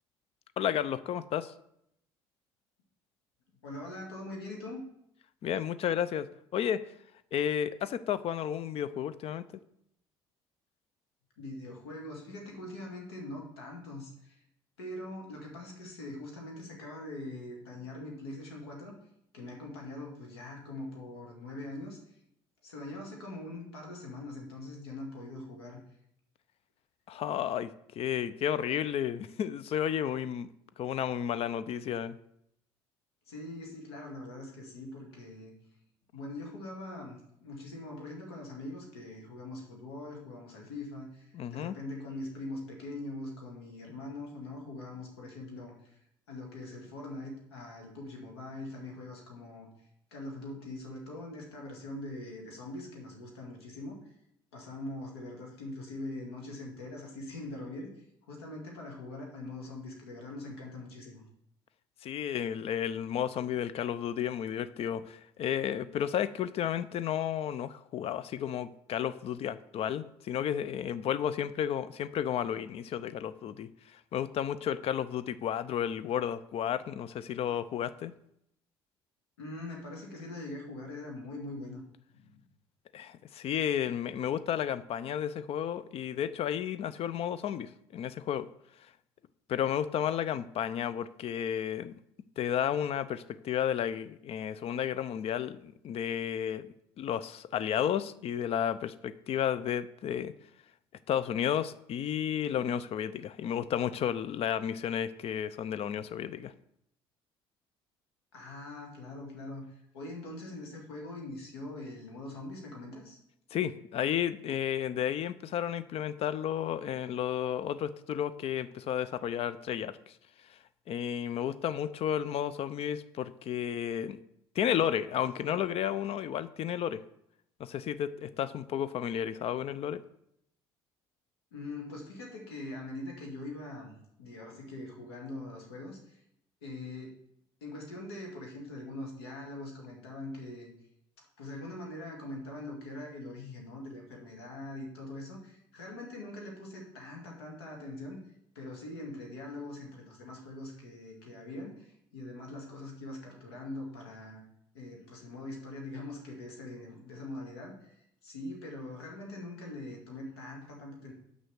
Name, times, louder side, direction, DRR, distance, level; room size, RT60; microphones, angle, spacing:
voice 1, 0.6-1.5 5.4-6.8 7.3-9.4 27.1-30.5 30.8-32.2 41.3-41.8 62.0-78.1 82.9-88.5 89.5-91.9 92.4-100.3 101.1-106.5 113.5-120.1 120.5-120.6 120.9-124.2 124.6-127.0 127.6-130.0, left 9 dB, 50° left, 16 dB, 0.6 m, -32 dB
voice 2, 3.6-4.8 11.4-14.4 14.8-18.9 19.3-22.2 22.6-25.8 33.3-35.5 36.1-46.0 46.3-49.7 50.1-54.0 54.5-61.2 79.4-81.8 82.1-82.4 108.3-109.6 109.9-113.2 131.5-136.2 136.6-137.2 137.6-140.7 141.4-148.2 148.6-154.4 154.7-157.9 158.2-161.1, left 2 dB, 85° left, 0 dB, 2.0 m, -42 dB
6.4 x 5.4 x 6.3 m, 0.75 s
hypercardioid pair, 60°, 13 cm